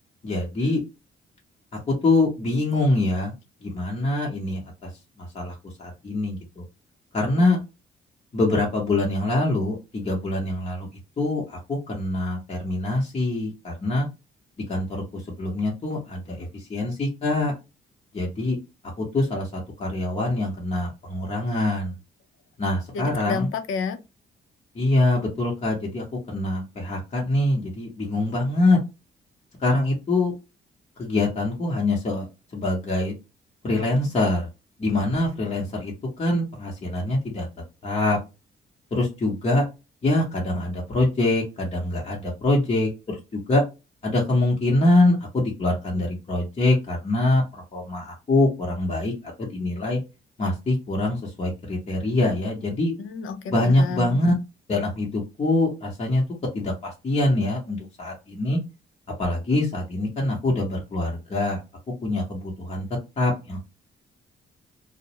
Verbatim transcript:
Jadi, aku tuh bingung ya, gimana ini atas masalahku saat ini gitu. Karena beberapa bulan yang lalu, tiga bulan yang lalu itu aku kena terminasi karena di kantorku sebelumnya tuh ada efisiensi, Kak. Jadi, aku tuh salah satu karyawan yang kena pengurangan. Nah, Jadi sekarang terdampak ya? iya betul, Kak. Jadi aku kena P H K nih, jadi bingung banget. Sekarang itu kegiatanku hanya se sebagai freelancer, di mana freelancer itu kan penghasilannya tidak tetap. Terus juga ya kadang ada project, kadang nggak ada project. Terus juga ada kemungkinan aku dikeluarkan dari project karena performa aku kurang baik atau dinilai masih kurang sesuai kriteria ya. Jadi Mmm, oke banyak paham. banget dalam hidupku rasanya tuh ketidakpastian ya untuk saat ini. Apalagi saat ini kan aku udah berkeluarga, aku punya kebutuhan tetap yang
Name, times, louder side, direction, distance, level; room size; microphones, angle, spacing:
voice 1, 0.2-0.8 1.7-3.3 3.6-4.9 5.2-6.6 7.1-7.6 8.3-10.9 11.2-14.1 14.7-17.5 18.1-18.6 19.0-21.9 22.6-23.5 24.7-28.8 29.6-30.3 31.0-32.3 32.5-33.1 33.6-34.5 34.8-37.5 37.8-38.2 38.9-39.7 40.0-43.6 44.0-50.0 50.4-52.9 53.5-54.3 54.7-56.2 56.5-58.6 59.2-61.6 61.9-62.9 63.2-63.6, left 2 dB, 30° left, 0.9 m, -24 dB
voice 2, 22.9-24.0 53.0-54.2, left 5 dB, 75° left, 0.5 m, -30 dB
2.2 x 2.0 x 2.8 m
cardioid pair, 90°, 21 cm